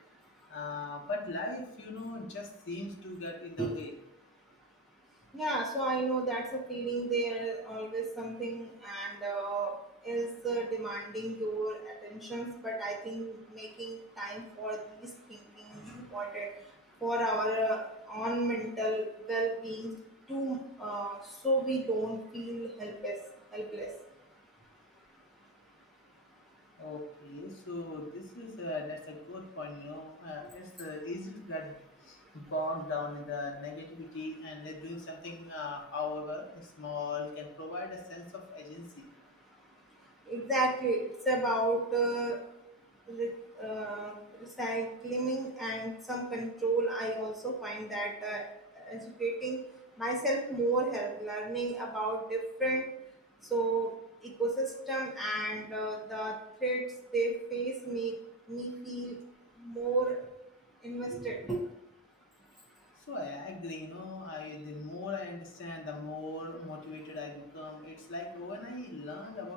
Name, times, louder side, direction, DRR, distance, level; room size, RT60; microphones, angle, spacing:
voice 1, 0.5-3.9 26.8-31.8 32.1-39.1 63.1-69.5, left 2 dB, 60° left, 1 dB, 0.9 m, -39 dB
voice 2, 5.3-9.7 10.0-14.8 15.6-16.5 17.0-19.9 20.3-21.2 21.4-23.2 23.5-23.9 40.3-42.4 43.1-43.3 43.6-44.1 44.6-48.5 48.8-49.6 50.0-52.8 53.5-53.9 54.4-56.8 57.1-58.2 58.5-59.1 59.6-60.2 60.8-61.6, right 2 dB, ahead, -3 dB, 0.6 m, -33 dB
7.7 x 2.7 x 2.3 m, 0.87 s
head